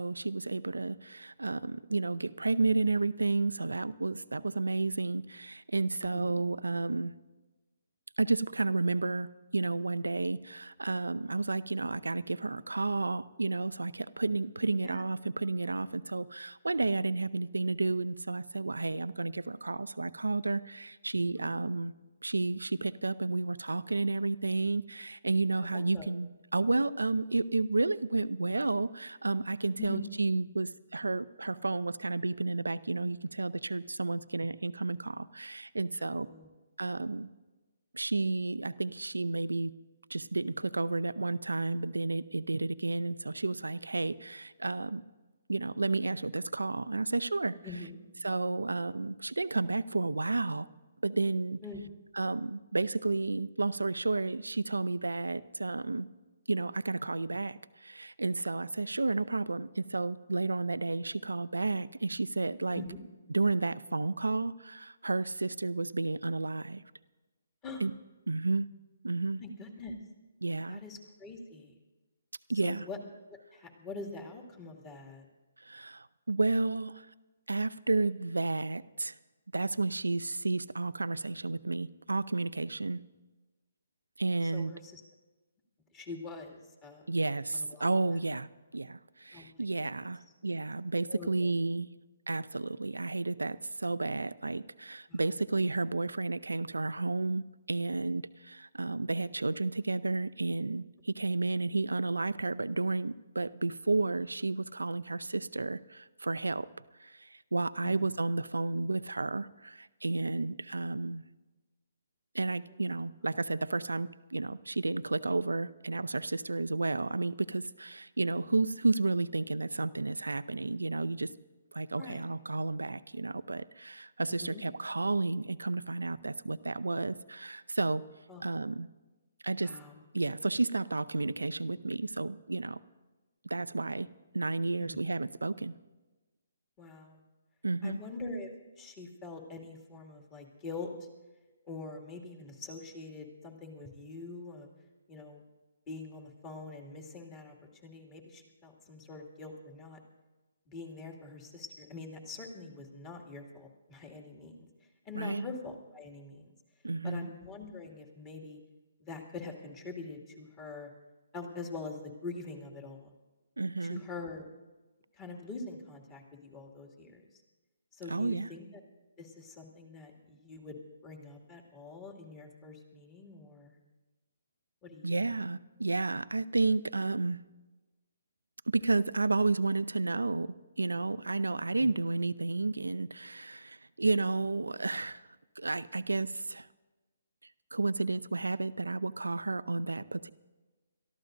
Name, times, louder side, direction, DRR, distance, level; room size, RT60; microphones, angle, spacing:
voice 1, 0.0-7.1 8.2-9.3 9.5-21.9 22.2-36.3 36.8-37.3 37.9-39.7 40.1-45.0 45.5-47.6 48.2-50.7 51.0-51.6 52.1-56.1 56.5-62.8 63.3-66.8 67.8-67.9 68.3-68.7 69.0-69.4 70.4-70.8 72.5-72.9 75.6-77.1 77.5-79.2 79.5-83.0 84.2-84.7 87.1-91.9 92.3-106.7 107.0-111.2 112.3-121.3 121.7-128.0 128.4-128.9 129.4-129.7 130.1-132.8 133.4-134.1 134.3-135.7 137.6-138.0 155.1-155.5 156.8-157.3 163.6-164.0 168.1-168.5 175.0-177.4 178.7-185.2 185.6-186.7 187.7-190.3, right 3 dB, 85° right, 16 dB, 0.5 m, -31 dB
voice 2, 6.0-6.3 14.8-15.0 21.4-21.5 25.7-26.1 29.8-30.0 36.0-36.5 47.6-48.0 51.6-51.8 62.7-63.0 67.6-67.8 69.4-70.0 70.7-71.7 72.6-73.0 73.5-75.2 84.4-85.0 85.9-87.1 87.5-88.2 89.3-90.1 91.1-91.5 95.1-95.2 107.8-108.1 112.7-112.9 122.0-122.3 124.3-124.6 128.3-128.4 129.6-129.9 134.8-135.0 136.8-137.2 137.8-138.5 138.8-141.1 141.7-144.7 145.1-145.4 145.9-150.0 150.7-154.7 155.0-156.5 157.0-158.6 159.0-160.9 161.3-163.1 163.8-164.5 165.1-167.2 167.9-168.7 169.2-170.8 171.0-173.8 174.8-175.3 181.8-182.0, left 3 dB, 25° left, 1 dB, 2.3 m, -44 dB
29.5 x 13.5 x 2.6 m, 1.2 s
figure-of-eight pair, 140°, 0 cm